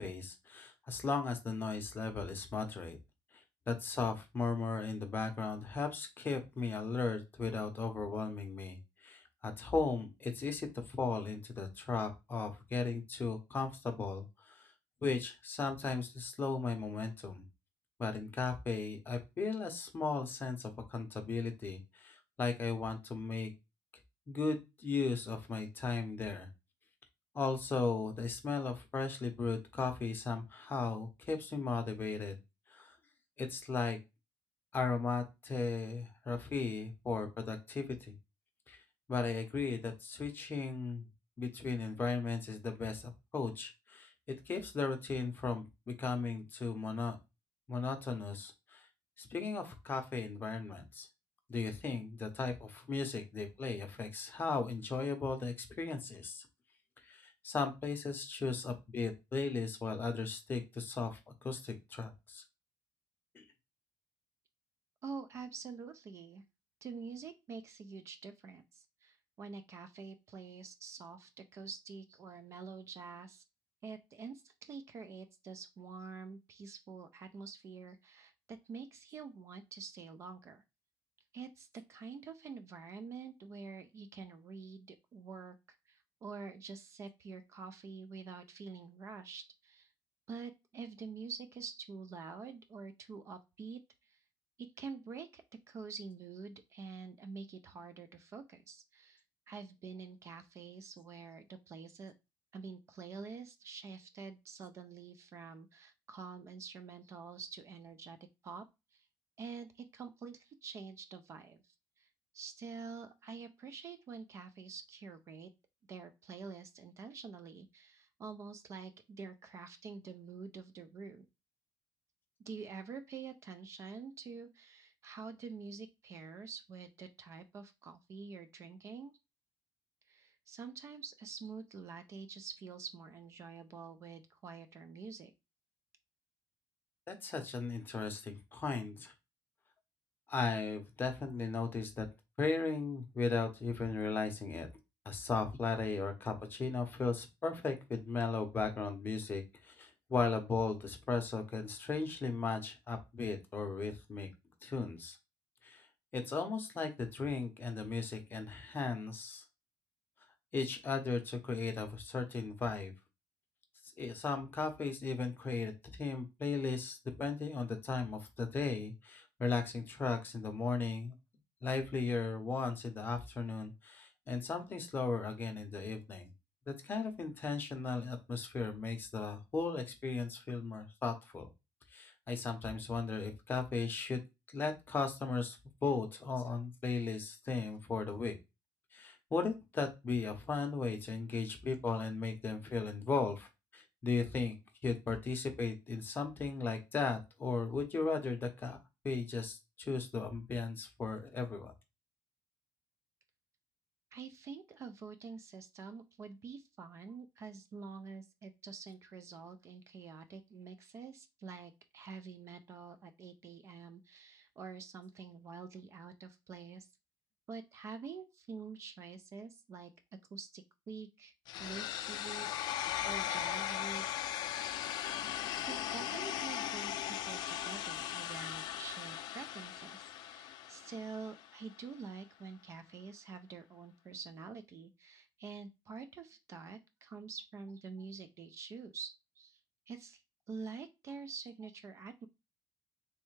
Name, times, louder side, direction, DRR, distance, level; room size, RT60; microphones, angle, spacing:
voice 1, 0.0-3.0 3.7-14.7 15.0-17.4 18.0-23.5 24.3-26.5 27.3-32.3 32.7-32.9 33.4-34.0 34.7-38.1 38.7-38.8 39.1-41.0 41.4-44.1 44.5-47.2 47.7-48.9 49.2-51.1 51.5-56.4 57.0-62.4 63.3-63.4 137.1-139.1 140.3-142.1 142.4-144.7 145.1-154.3 154.6-155.2 155.6-155.9 156.1-159.4 160.5-162.9 163.8-171.1 171.6-176.3 176.7-181.5 181.9-184.2 184.5-188.3 188.9-193.5 193.7-194.6 194.8-198.8 199.0-201.7, left 4 dB, 25° left, 6 dB, 0.7 m, -36 dB
voice 2, 65.0-66.4 66.8-73.4 73.8-80.6 81.3-85.6 85.9-89.9 90.3-94.2 94.6-95.4 95.7-102.1 102.5-108.2 108.4-108.6 108.9-109.1 109.4-112.1 112.3-115.5 115.9-121.3 122.4-129.1 130.1-135.3 204.1-216.9 217.5-219.9 220.3-221.3 221.6-224.3 225.6-239.6 239.9-240.2 240.5-242.3, right 5 dB, 35° right, 10 dB, 0.3 m, -47 dB
sound 1, 221.5-231.5, left 12 dB, 65° left, 0.3 m, -38 dB
3.3 x 3.2 x 3.1 m, 0.25 s
cardioid pair, 165°, 8 cm